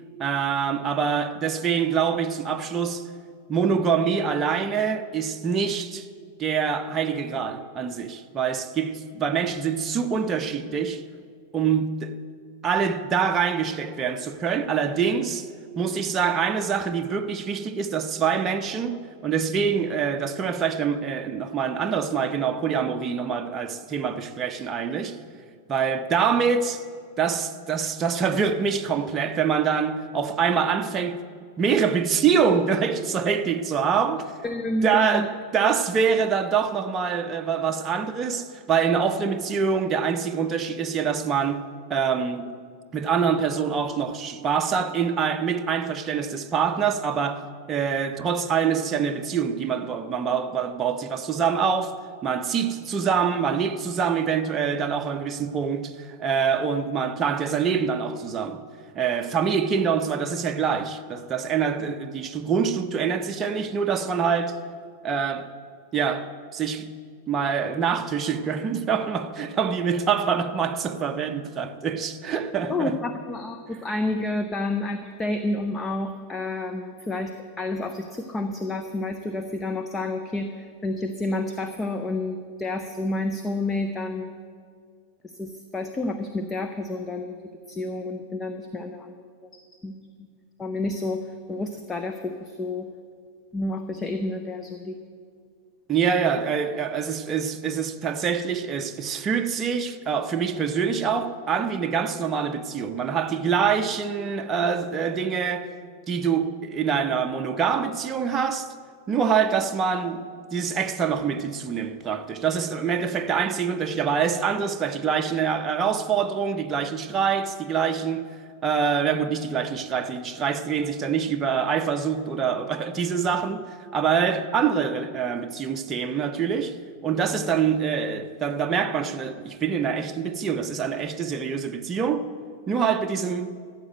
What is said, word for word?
Ähm, aber deswegen glaube ich zum Abschluss, Monogamie alleine ist nicht der heilige Gral an sich, weil es gibt, weil Menschen sind zu unterschiedlich, um alle da reingesteckt werden zu können. Allerdings muss ich sagen, eine Sache, die wirklich wichtig ist, dass zwei Menschen, und deswegen, äh, das können wir vielleicht äh, nochmal ein anderes Mal, genau, Polyamorie nochmal als Thema besprechen eigentlich, weil damit, das, das, das verwirrt mich komplett, wenn man dann auf einmal anfängt, mehrere Beziehungen gleichzeitig zu haben, da, das wäre dann doch nochmal äh, was anderes, weil in einer offenen Beziehung der einzige Unterschied ist ja, dass man ähm, mit anderen Personen auch noch Spaß hat, in ein, mit Einverständnis des Partners, aber äh, trotz allem ist es ja eine Beziehung, die man, man baut, baut sich was zusammen auf, man zieht zusammen, man lebt zusammen eventuell dann auch an einem gewissen Punkt äh, und man plant ja sein Leben dann auch zusammen. Äh, Familie, Kinder und so weiter, das ist ja gleich. Das, das ändert, die Grundstruktur ändert sich ja nicht, nur dass man halt äh, ja, sich mal Nachtische gönnt, um die Metapher nochmal zu verwenden praktisch. Oh, ich glaube auch, dass einige dann einfach daten, um auch ähm, vielleicht alles auf sich zukommen zu lassen. Weißt du, dass sie dann noch sagen, okay, wenn ich jetzt jemanden treffe und der ist so mein Soulmate, dann ist es, weißt du, habe ich mit der Person dann die Beziehung und bin dann nicht mehr an der anderen. Das war mir nicht so bewusst, dass da der Fokus so, nur auf welcher Ebene der so liegt. Ja, ja, es ist, es, es ist tatsächlich, es, es fühlt sich äh, für mich persönlich auch an wie eine ganz normale Beziehung. Man hat die gleichen äh, Dinge, die du in einer monogamen Beziehung hast, nur halt, dass man dieses Extra noch mit hinzunimmt praktisch. Das ist im Endeffekt der einzige Unterschied, aber alles andere ist gleich die gleichen Herausforderungen, die gleichen Streits, die gleichen, äh, ja gut, nicht die gleichen Streits, die Streits drehen sich dann nicht über Eifersucht oder über diese Sachen, aber halt andere äh, Beziehungsthemen natürlich. Und das ist dann, äh, da, da merkt man schon, ich bin in einer echten Beziehung, das ist eine echte, seriöse Beziehung, nur halt mit diesem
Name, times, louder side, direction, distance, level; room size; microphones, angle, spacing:
voice 1, 0.2-3.1 3.5-6.1 6.4-11.0 11.5-12.2 12.6-15.5 15.8-25.2 25.7-26.8 27.2-31.2 31.6-34.3 34.8-42.5 42.9-52.0 52.2-58.6 58.9-64.6 65.0-65.5 65.9-66.9 67.3-73.0 95.9-105.7 106.1-108.7 109.1-118.4 118.6-123.6 123.9-126.8 127.0-132.2 132.7-133.6, right 6 dB, 25° right, 0.7 m, -25 dB
voice 2, 34.4-35.3 72.7-84.3 85.2-89.5 89.8-90.3 90.6-92.9 93.5-95.0, left 2 dB, 15° left, 0.8 m, -30 dB
14.5 x 7.5 x 9.4 m
figure-of-eight pair, 90°, 0 cm